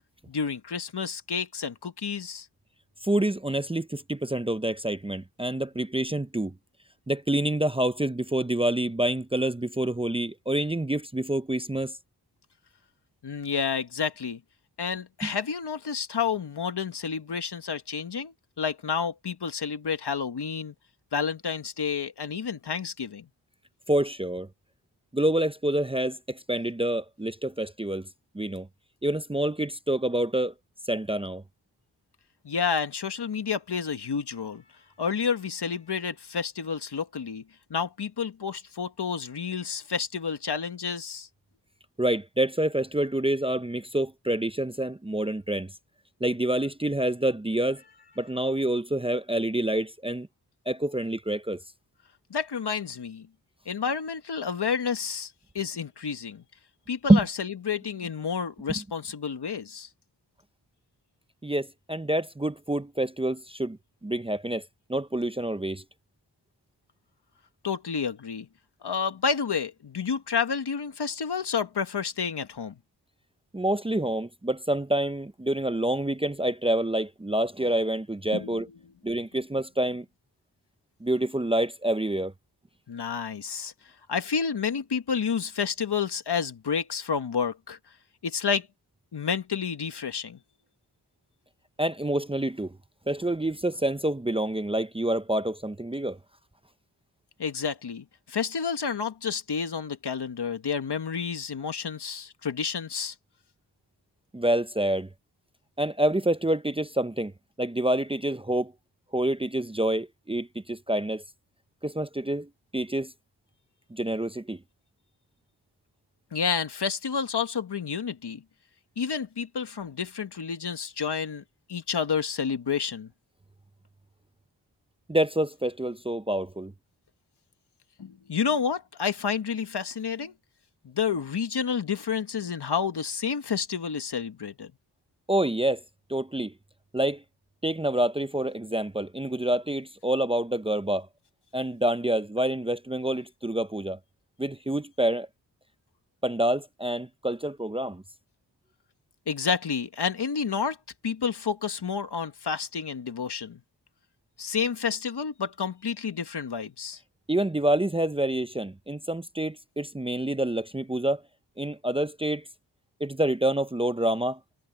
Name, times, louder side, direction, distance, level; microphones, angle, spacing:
voice 1, 0.3-2.5 13.2-14.4 14.8-20.7 21.1-23.2 32.4-34.6 35.0-37.4 37.7-41.3 52.3-53.3 53.6-56.4 56.9-59.9 67.6-68.5 68.8-72.7 78.3-78.6 82.9-83.7 84.1-87.8 88.2-88.7 89.1-90.4 97.4-103.1 116.3-118.4 119.0-121.4 121.7-123.1 128.0-130.3 130.8-134.7 149.3-150.8 151.0-153.6 154.4-157.0, left 6 dB, 65° left, 1.6 m, -30 dB
voice 2, 3.0-6.5 7.1-12.0 15.2-15.3 23.9-24.5 25.1-28.1 28.3-28.7 29.0-30.5 30.8-31.4 42.0-45.7 46.2-47.8 48.2-50.3 50.7-51.6 57.1-57.2 61.4-63.8 64.0-64.6 64.9-65.8 73.5-78.7 79.0-80.0 81.0-82.3 91.8-92.7 93.1-96.2 104.3-105.1 105.8-107.3 107.6-108.7 109.1-111.2 111.8-113.1 113.9-114.6 125.1-126.7 135.3-135.8 136.1-136.5 136.9-137.2 137.6-141.1 141.5-144.0 144.4-145.3 146.2-148.0 157.3-161.2 161.6-162.4 163.0-164.4, right 1 dB, 15° right, 0.7 m, -27 dB
wide cardioid pair, 75°, 42 cm